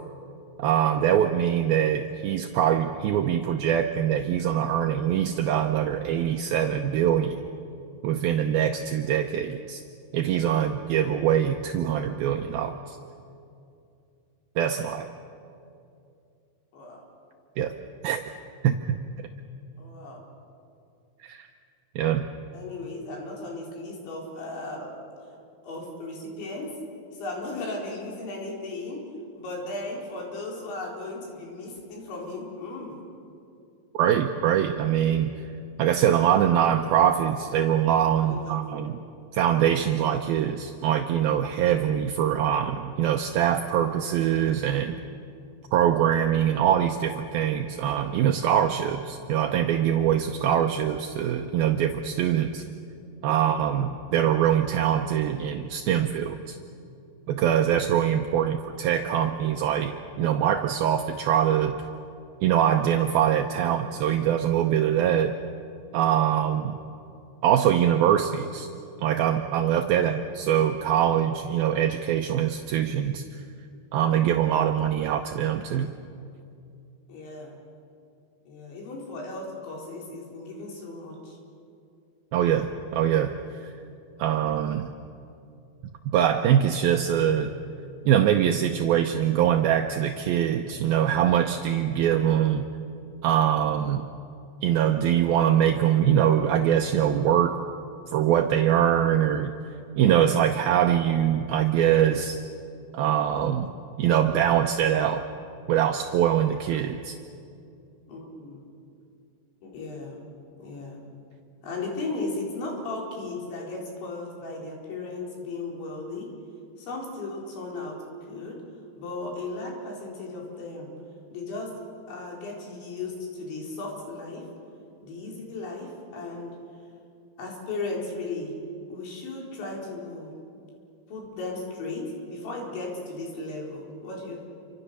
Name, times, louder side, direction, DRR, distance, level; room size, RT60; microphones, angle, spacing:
voice 1, 0.6-7.4 8.0-9.8 10.1-13.0 14.6-15.1 17.6-17.7 18.0-18.2 18.6-18.8 21.2-21.5 22.0-22.3 33.9-35.4 35.8-39.0 39.3-45.0 45.7-52.6 53.2-56.6 57.3-61.8 62.4-65.4 65.9-66.8 67.4-68.7 69.0-73.2 73.9-75.9 82.3-83.7 84.2-84.9 86.1-87.5 88.1-92.7 93.2-94.1 94.6-97.6 98.1-102.4 102.9-103.7 104.0-105.3 105.7-107.2, right 10 dB, 75° right, 5 dB, 2.3 m, -23 dB
voice 2, 16.7-17.1 19.8-20.2 22.5-24.9 25.6-26.8 27.1-29.1 29.4-33.0 38.3-39.0 53.2-53.7 63.5-63.9 69.9-70.2 77.1-77.5 78.5-81.4 108.1-108.6 109.6-110.2 110.6-111.0 111.6-116.3 116.8-118.6 119.0-120.9 121.3-121.8 122.1-124.5 125.0-126.5 127.4-128.6 128.9-130.3 131.1-134.4, left 2 dB, 90° left, -1 dB, 6.7 m, -36 dB
28.5 x 25.0 x 6.9 m, 2.5 s
omnidirectional pair, 5.1 m